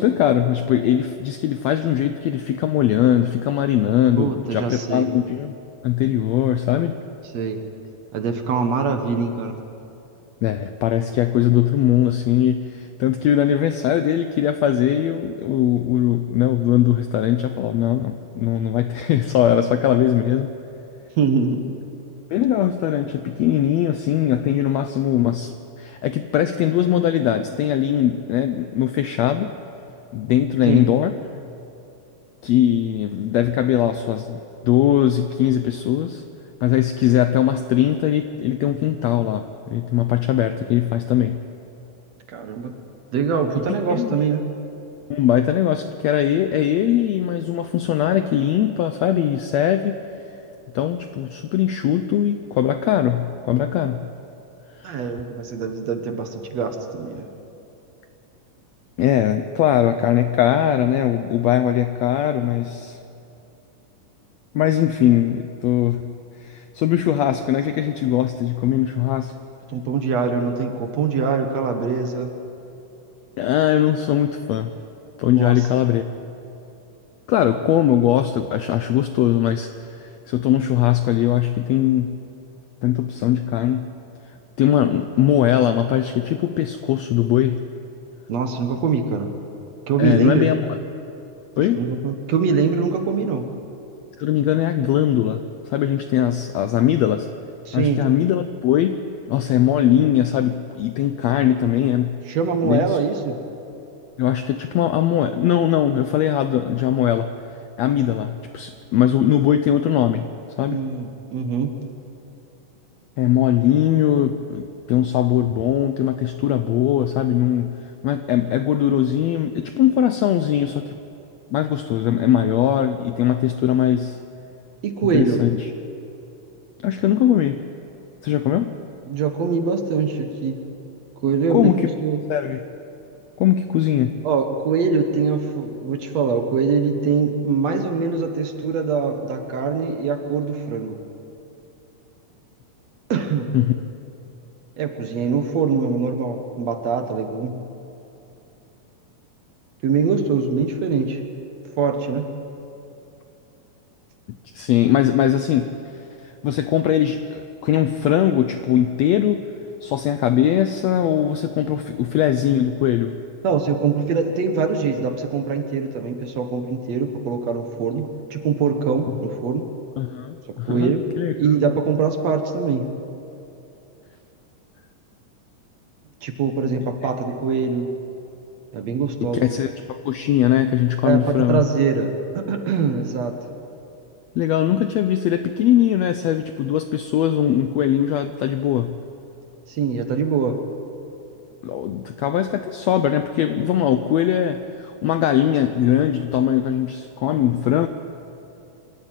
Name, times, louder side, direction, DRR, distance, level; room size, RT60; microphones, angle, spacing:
voice 1, 0.0-5.6 5.8-6.9 10.4-20.5 22.3-25.5 25.8-29.5 30.1-31.1 32.4-36.2 36.6-41.4 43.9-44.1 45.1-50.0 50.7-54.1 54.8-55.0 59.0-63.0 64.5-66.0 66.4-69.3 73.4-74.7 75.2-76.0 77.3-82.2 82.8-83.9 84.6-87.6 90.0-90.8 91.6-91.9 94.2-97.3 97.7-99.0 99.3-102.2 102.6-103.0 104.2-107.3 107.8-110.3 110.6-110.8 113.2-117.7 118.0-121.0 121.5-124.2 125.1-125.7 126.8-127.6 128.2-128.7 131.5-131.9 132.3-132.6 133.4-134.1 143.5-143.7 154.5-155.7 156.2-159.4 159.8-163.2 170.0-171.3 179.2-181.6 184.3-189.0 191.6-197.9, left 11 dB, 80° left, 9 dB, 1.5 m, -20 dB
voice 2, 4.2-5.1 7.3-7.6 8.1-9.6 21.2-21.6 30.6-30.8 42.3-42.8 43.1-44.5 54.8-57.3 69.7-72.3 75.3-75.6 88.3-89.3 89.9-90.5 91.6-93.5 97.7-98.0 102.3-103.4 110.7-111.7 124.8-125.4 129.1-130.6 131.2-132.2 134.2-141.0 143.1-143.6 144.8-147.6 149.8-151.2 151.8-152.3 163.4-169.7 170.7-171.0 171.4-172.9 176.2-177.9 178.7-179.5 181.0-183.3 189.7-190.6, right 5 dB, 60° right, 6 dB, 2.2 m, -23 dB
25.5 x 13.0 x 9.1 m, 2.8 s
omnidirectional pair, 3.7 m